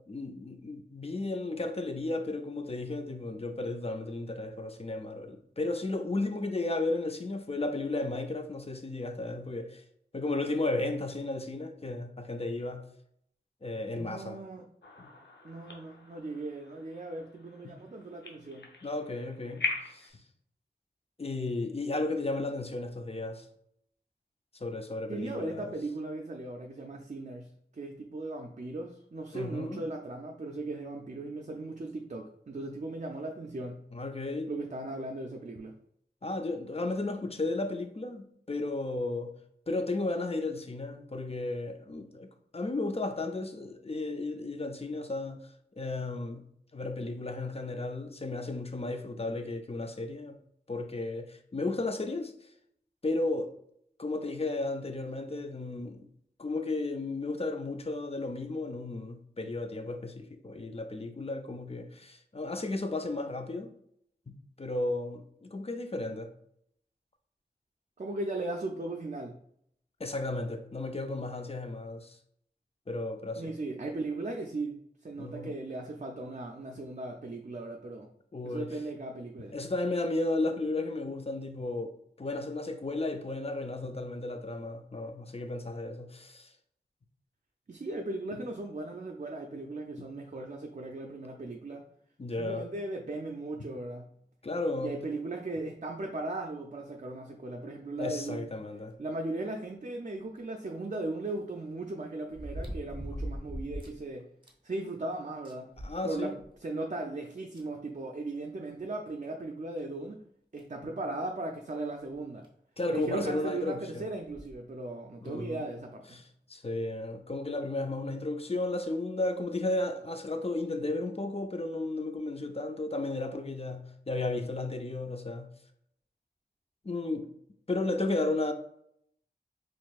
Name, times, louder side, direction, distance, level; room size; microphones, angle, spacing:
voice 1, 0.1-9.8 10.1-12.9 13.6-14.4 15.0-15.1 18.8-19.6 19.9-20.2 21.2-23.5 24.5-25.7 29.3-29.8 33.9-34.5 36.2-39.3 39.7-46.4 46.7-50.4 50.7-52.3 53.0-53.5 54.0-56.1 56.4-63.7 64.3-66.3 70.0-72.2 72.9-73.5 75.2-75.5 78.3-78.7 79.5-81.9 82.2-86.5 92.2-92.7 94.4-94.9 98.0-98.9 105.8-106.4 112.8-114.1 115.2-115.6 116.1-116.2 116.5-125.5 126.8-127.3 127.7-128.5, left 2 dB, 35° left, 0.5 m, -34 dB
voice 2, 14.0-14.6 15.4-18.7 25.1-33.9 34.5-35.8 68.0-69.4 73.4-78.1 78.4-79.5 87.7-91.8 92.4-94.2 94.8-98.5 99.0-104.3 104.6-105.7 106.0-106.3 106.6-110.2 110.5-112.5 112.9-116.2, right 2 dB, 45° right, 0.5 m, -37 dB
sound 1, 14.8-20.1, left 3 dB, 80° left, 0.6 m, -41 dB
sound 2, 100.4-100.5 102.3-104.0 104.4-104.5 105.0-105.1 105.4-106.6 107.5-107.6 109.1-109.2 109.8-109.9 110.6-110.8 112.1-112.2 112.4-112.5 114.2-114.5 115.2-115.3, equal, 25° right, 1.0 m, -40 dB
4.3 x 3.0 x 2.4 m
wide cardioid pair, 45°, 18 cm